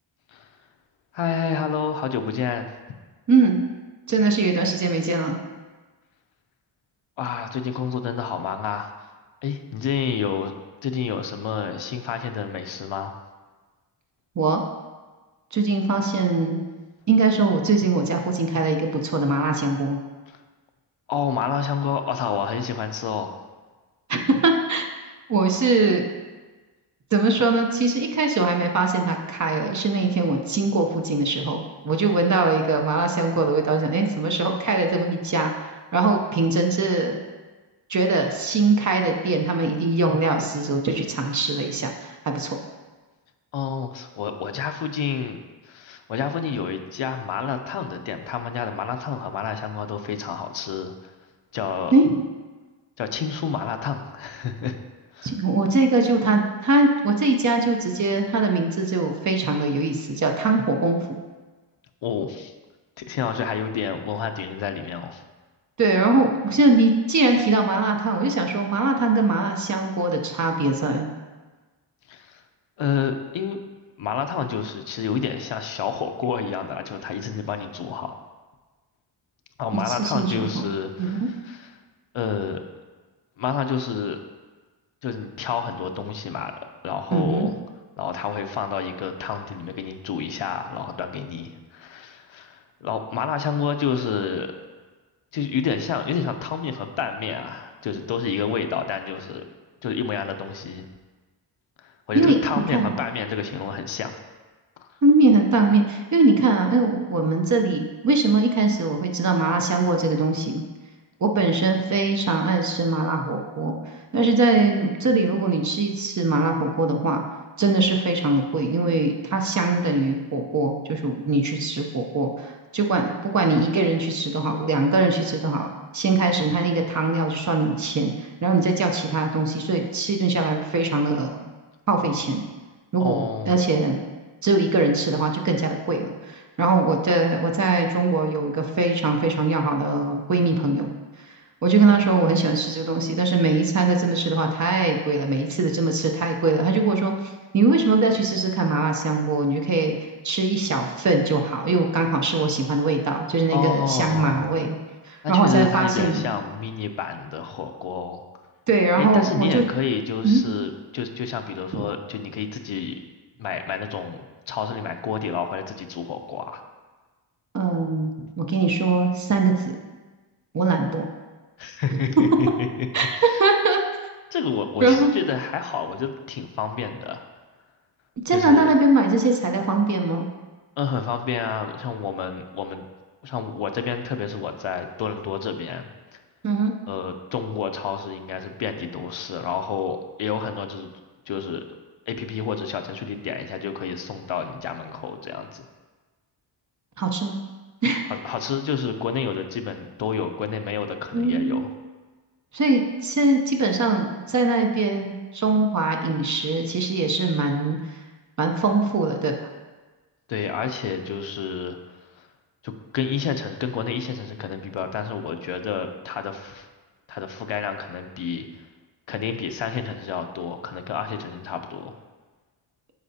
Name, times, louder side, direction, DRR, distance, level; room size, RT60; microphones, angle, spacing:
voice 1, 1.1-2.7 7.2-8.9 9.4-10.5 10.8-13.2 21.1-23.4 43.5-51.1 51.5-51.9 53.0-54.8 55.1-55.4 62.0-62.5 63.0-65.2 72.1-72.4 72.8-73.6 74.0-78.2 79.6-81.6 82.1-82.6 83.4-84.2 85.0-86.5 86.8-87.6 88.0-94.5 95.3-99.4 99.8-100.9 101.8-104.2 104.8-104.9 133.0-133.5 153.5-154.5 155.2-158.2 159.0-163.0 163.4-166.6 171.6-172.9 173.3-173.4 174.3-177.2 178.3-178.7 180.8-182.9 183.2-185.9 186.9-190.9 191.3-191.7 192.1-195.7 198.1-201.7 210.3-211.8 212.2-212.3 212.6-216.7 217.1-218.7 219.1-222.0, left 7 dB, 80° left, 7 dB, 0.6 m, -29 dB
voice 2, 3.3-3.6 4.1-5.4 14.4-14.6 15.5-16.6 17.1-20.0 24.1-26.0 27.1-37.2 37.9-42.6 51.9-52.2 55.2-61.2 65.8-71.1 79.7-80.7 81.0-81.3 87.1-87.5 102.1-102.9 105.0-110.6 111.2-117.2 117.6-125.7 125.9-131.4 131.9-132.4 132.9-134.0 134.4-140.9 141.2-141.4 141.6-150.0 150.2-154.8 155.0-156.2 158.7-159.6 160.2-160.4 161.7-161.8 167.5-169.8 170.5-171.1 172.9-173.8 174.8-175.1 178.2-180.3 186.4-186.7 197.0-197.4 197.8-198.1 201.1-201.7 202.5-208.0 208.4-209.5, right 3 dB, 40° right, 3 dB, 0.7 m, -21 dB
8.1 x 5.3 x 2.7 m, 1.3 s
wide cardioid pair, 125°, 45 cm